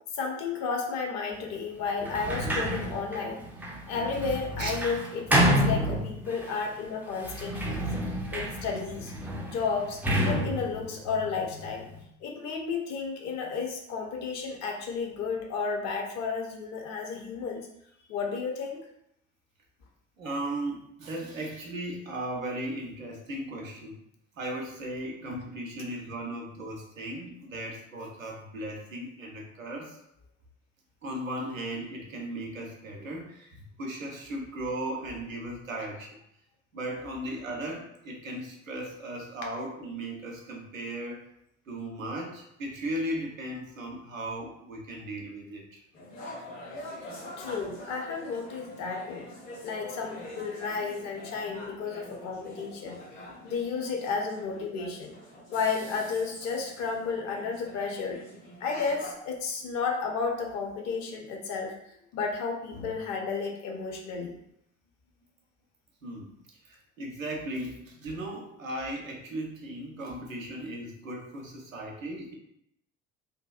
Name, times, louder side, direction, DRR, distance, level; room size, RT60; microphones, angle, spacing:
voice 1, 0.1-3.4 3.9-7.9 8.3-9.1 9.5-11.9 12.2-17.7 18.1-18.8 47.4-49.3 49.6-53.0 53.4-55.1 55.5-58.2 58.6-61.7 62.1-64.4, left 5 dB, 45° left, 1 dB, 0.6 m, -32 dB
Sliding door, 2.0-6.5 7.2-12.0, equal, 5° right, 0.3 m, -29 dB
voice 2, 20.2-24.0 24.4-30.0 31.0-36.2 36.7-41.2 41.7-45.8 66.0-66.3 66.7-72.3, right 1 dB, 85° right, -1 dB, 0.5 m, -37 dB
sound 1, 45.9-59.1, left 1 dB, 85° left, 1.3 m, -44 dB
2.6 x 2.2 x 2.3 m, 0.77 s
figure-of-eight pair, 55°, 38 cm